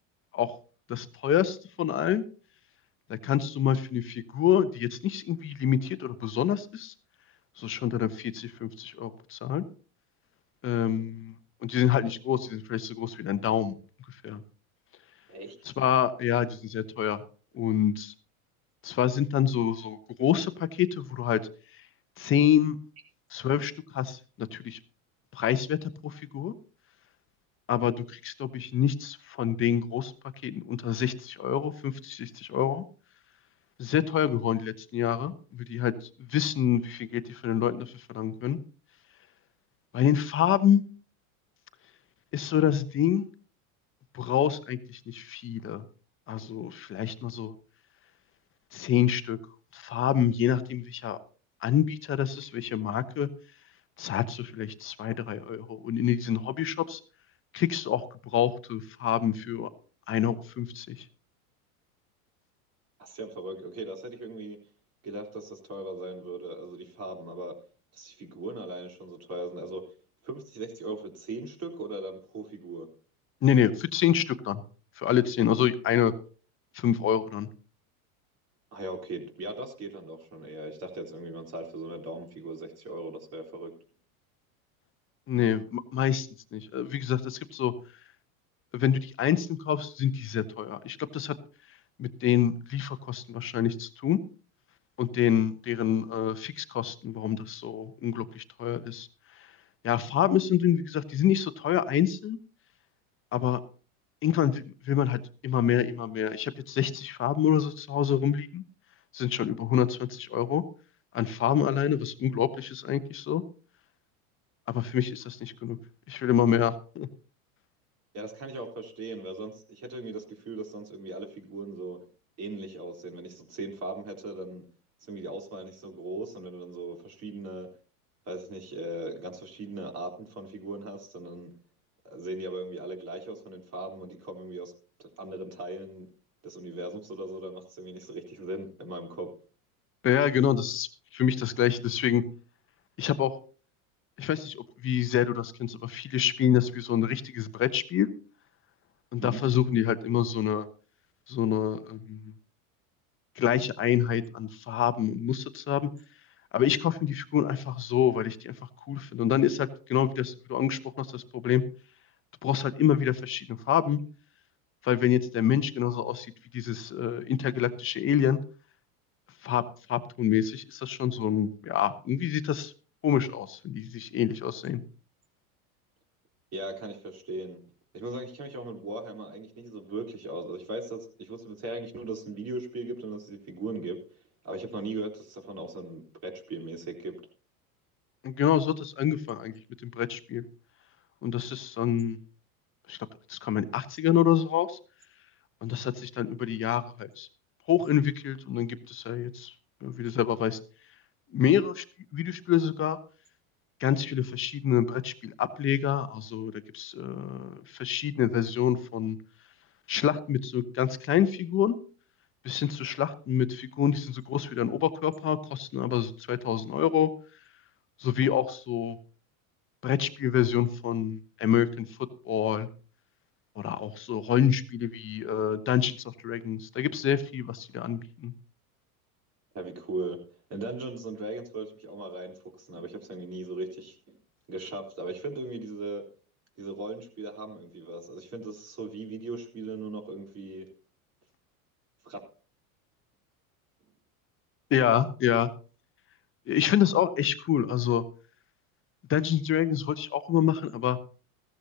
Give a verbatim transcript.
Auch das teuerste von allen. Da kannst du mal für 'ne Figur, die jetzt nicht irgendwie limitiert oder besonders ist, so schon da dann vierzig, fünfzig Euro bezahlen. Ähm, und die sind halt nicht groß, die sind vielleicht so groß wie dein Daumen ungefähr. Echt? Zwar ja, die sind sehr teuer. Und zwar sind dann so so große Pakete, wo du halt zehn, zwölf Stück hast, natürlich preiswerter pro Figur. Aber du kriegst, glaube ich, nichts von den großen Paketen unter sechzig Euro, fünfzig, sechzig Euro. Sehr teuer geworden die letzten Jahre, weil die halt wissen, wie viel Geld die von den Leuten dafür verlangen können. Bei den Farben ist so das Ding, du brauchst eigentlich nicht viele. Also, vielleicht mal so zehn Stück. Farben, je nachdem, welcher Anbieter das ist, welche Marke, zahlst du vielleicht zwei, drei Euro. Und in diesen Hobbyshops kriegst du auch gebrauchte Farben für ein Euro fünfzig. Das ist ja verrückt. Okay, das hätte ich irgendwie gedacht, dass das teurer sein würde, also die Farben, aber dass die Figuren alleine schon so teuer sind. Also fünfzig, sechzig Euro für zehn Stück oder dann pro Figur? Ne, ne, für zehn Stück dann. Für alle zehn. Also eine fünf Euro dann. Ah ja, okay. Ja, das geht dann doch schon eher. Ich dachte jetzt irgendwie, man zahlt für so eine Daumenfigur sechzig Euro, das wäre verrückt. Ne, me meistens nicht. Äh, wie gesagt, es gibt so wenn du die einzeln kaufst, sind die sehr teuer. Ich glaube, das hat mit den Lieferkosten wahrscheinlich zu tun und den deren, äh, Fixkosten, warum das so unglaublich teuer ist. Ja, Farben ist so 'n Ding, wie gesagt, die sind nicht so teuer einzeln, aber irgendwann wi will man halt immer mehr, immer mehr. Ich habe jetzt sechzig Farben oder so zu Hause rumliegen. Sind schon über hundertzwanzig Euro an Farben alleine, was unglaublich ist eigentlich so. Aber für mich ist das nicht genug. Ich will immer mehr. Ja, das kann ich auch verstehen, weil sonst ich hätte irgendwie das Gefühl, dass sonst irgendwie alle Figuren so ähnlich aussehen. Wenn ich so zehn Farben hätte, dann ist irgendwie die Auswahl nicht so groß. Und wenn du dann so verschiedene, weiß ich nicht, äh, ganz verschiedene Arten von Figuren hast, und dann sehen die aber irgendwie alle gleich aus von den Farben und die kommen irgendwie aus t anderen Teilen des Universums oder so, dann macht es irgendwie nicht so richtig Sinn in meinem Kopf. Ja, genau, das ist für mich das Gleiche. Deswegen ich habe auch ich weiß nicht, ob wie sehr du das kennst, aber viele spielen das wie so 'n richtiges Brettspiel. Und da Mhm. versuchen die halt immer so 'ne so 'ne, ähm, gleiche Einheit an Farben und Muster zu haben. Aber ich kaufe mir die Figuren einfach so, weil ich die einfach cool finde. Und dann ist halt genau wie das wie du angesprochen hast, das Problem, du brauchst halt immer wieder verschiedene Farben, weil wenn jetzt der Mensch genauso aussieht wie dieses, äh, intergalaktische Alien, farb farbtonmäßig ist das schon so 'n ja, irgendwie sieht das komisch aus, wenn die sich ähnlich aussehen. Ja, kann ich verstehen. Ich muss sagen, ich kenne mich auch mit Warhammer eigentlich nicht so wirklich aus. Also ich weiß, dass ich wusste bisher eigentlich nur, dass es 'n Videospiel gibt und dass es die Figuren gibt, aber ich habe noch nie gehört, dass es davon auch so 'n Brettspielmäßig gibt. Und genau so hat das angefangen eigentlich mit dem Brettspiel. Und das ist dann ich glaube, das kam in den Achtzigern oder so raus. Und das hat sich dann über die Jahre halt hochentwickelt und dann gibt es ja jetzt, ja, wie du selber weißt, mehrere Sp Videospiele sogar, ganz viele verschiedene Brettspielableger. Also, da gibt's, äh, verschiedene Versionen von Schlachten mit so ganz kleinen Figuren bis hin zu Schlachten mit Figuren, die sind so groß wie dein Oberkörper, kosten aber so zweitausend Euro, sowie auch so Brettspielversionen von American Football oder auch so Rollenspiele wie, äh, Dungeons of Dragons. Da gibt's sehr viel, was die da anbieten. Ja, wie cool. In Dungeons and Dragons wollte ich mich auch mal reinfuchsen, aber ich habe es irgendwie nie so richtig geschafft. Aber ich finde irgendwie diese diese Rollenspiele haben irgendwie was. Also, ich finde, das ist so wie Videospiele, nur noch irgendwie fra Ja, ja. Ich finde das auch echt cool. Also, Dungeons Dragons wollte ich auch immer machen, aber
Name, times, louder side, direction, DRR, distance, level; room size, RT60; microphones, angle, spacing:
voice 1, 0.9-2.2 3.1-6.9 7.6-9.6 10.6-11.3 11.6-13.7 14.2-14.4 15.8-17.2 17.5-18.1 18.8-21.4 22.2-22.8 23.3-24.8 25.3-26.5 27.7-30.1 30.4-32.8 33.8-35.9 36.3-38.6 39.9-40.8 42.3-43.3 44.1-45.8 46.3-47.5 48.7-49.4 49.7-51.2 51.6-53.3 54.0-57.0 57.5-58.0 58.3-59.7 60.1-61.0 73.4-74.6 75.0-76.1 76.7-77.5 85.3-86.3 86.5-87.7 88.7-91.3 92.0-94.2 95.0-99.1 99.8-102.4 103.3-103.6 104.2-108.6 109.1-110.6 111.1-113.4 114.7-115.8 116.1-117.1 140.0-140.9 141.1-142.2 143.0-143.3 144.2-148.1 149.1-150.7 151.3-152.2 153.4-155.9 156.5-158.5 158.9-161.6 162.4-164.0 164.8-166.3 166.5-168.4 169.4-169.6 169.9-172.7 173.0-174.8 188.2-190.4 191.2-192.2 192.9-193.0 193.3-194.8 195.6-197.3 197.7-199.5 199.8-200.6 201.3-201.8 202.1-203.0 203.8-209.2 209.9-211.8 212.4-217.1 218.0-219.0 219.8-221.9 222.3-222.7 223.6-228.3 244.7-245.5 246.5-248.0 249.1-251.0, left 10 dB, 30° left, 12 dB, 1.1 m, -27 dB
voice 2, 63.0-64.6 65.0-67.5 67.9-69.8 70.2-72.9 78.7-83.7 118.1-122.0 122.4-124.6 125.0-127.7 128.3-131.5 132.0-134.7 135.0-136.1 136.4-139.3 149.2-149.4 176.5-177.6 177.9-184.2 184.4-187.2 229.5-230.2 230.5-234.2 234.5-236.0 236.6-240.6 242.0-242.2, right 2 dB, 35° right, 3 dB, 3.9 m, -38 dB
15.0 x 14.0 x 2.9 m, 0.38 s
supercardioid pair, 115°, 43 cm